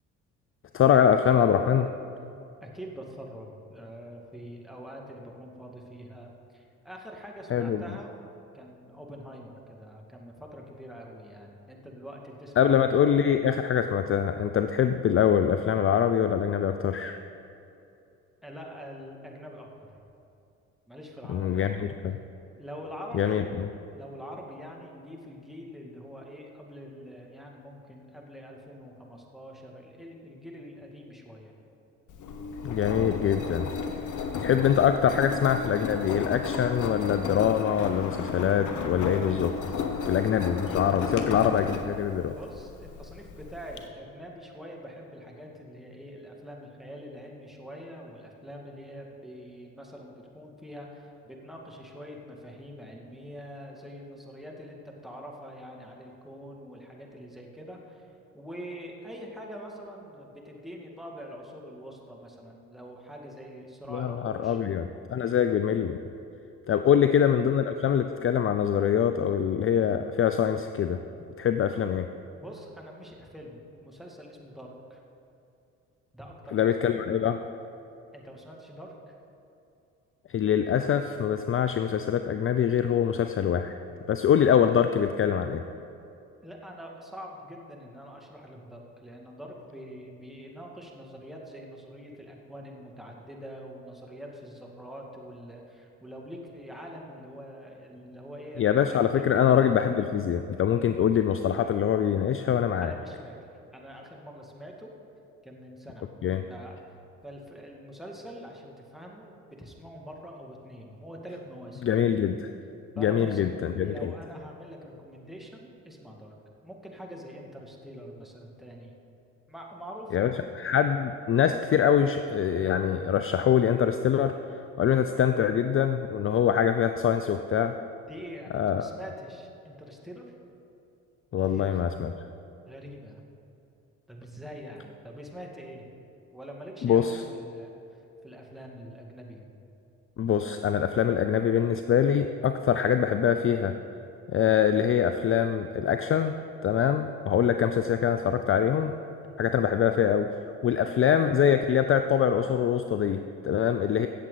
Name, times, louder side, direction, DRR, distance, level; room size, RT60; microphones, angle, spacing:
voice 1, 0.7-1.9 7.5-7.8 12.6-17.2 21.3-22.2 23.1-23.7 32.6-33.7 34.4-39.8 40.1-42.4 63.9-66.0 66.7-71.0 71.4-72.1 76.5-77.4 80.3-83.8 84.1-85.6 98.6-102.9 106.2-106.4 111.8-112.5 113.0-114.1 120.1-127.8 128.5-128.9 131.3-132.1 136.8-137.2 140.2-143.8 144.3-146.4 146.6-148.9 149.4-150.3 150.6-154.1, left 9 dB, 35° left, 8 dB, 0.5 m, -24 dB
voice 2, 2.6-8.1 8.5-12.9 18.4-19.9 20.9-21.9 22.6-23.5 23.9-31.5 42.3-58.1 58.3-64.6 66.7-67.1 72.3-75.0 76.1-76.8 78.1-79.2 86.4-99.6 102.8-104.9 105.4-106.1 106.5-107.0 107.2-111.9 113.0-113.4 113.8-116.3 116.6-119.0 119.5-120.5 128.0-130.3 131.4-131.9 132.7-133.2 134.1-135.9 136.3-137.7 138.2-139.4, equal, ahead, -1 dB, 2.3 m, -44 dB
Engine, 32.1-43.8, left 5 dB, 55° left, 1.1 m, -33 dB
16.5 x 7.4 x 4.1 m, 2.7 s
hypercardioid pair, 55°, 36 cm